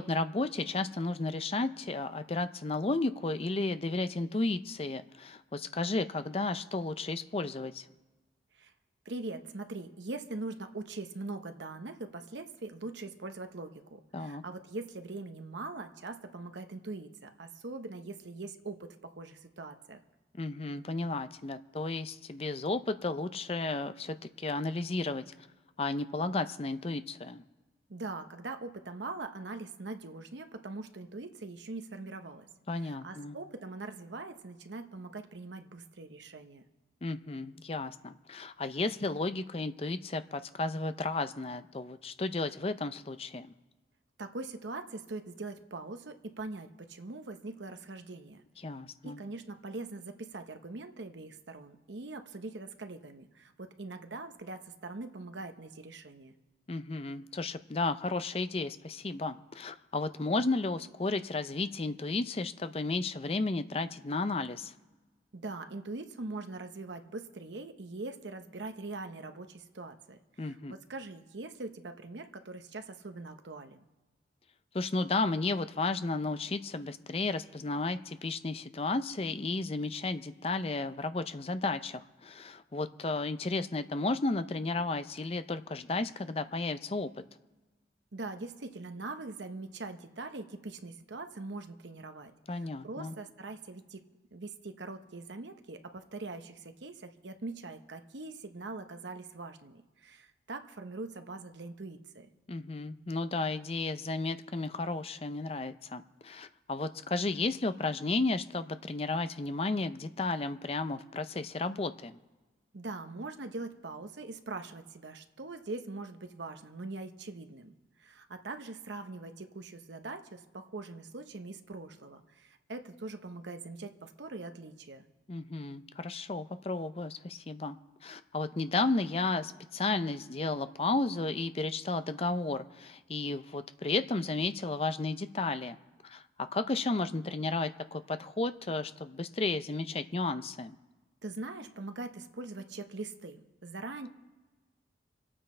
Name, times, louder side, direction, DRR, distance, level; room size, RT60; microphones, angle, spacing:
voice 1, 0.0-7.9 14.1-14.4 20.4-25.2 25.8-27.4 32.7-33.4 37.0-43.5 48.6-49.2 56.7-64.7 70.4-70.7 74.7-87.1 92.5-93.2 102.5-112.2 125.3-127.8 128.0-135.8 136.0-136.2 136.5-140.8, left 3 dB, 35° left, 11 dB, 0.5 m, -33 dB
voice 2, 9.0-20.0 27.9-32.5 32.8-36.6 44.2-48.4 49.0-56.4 65.3-73.9 88.1-94.0 94.3-102.3 112.7-125.1 141.2-144.1, right 3 dB, 85° right, 7 dB, 0.9 m, -42 dB
26.0 x 8.9 x 4.4 m, 1.2 s
head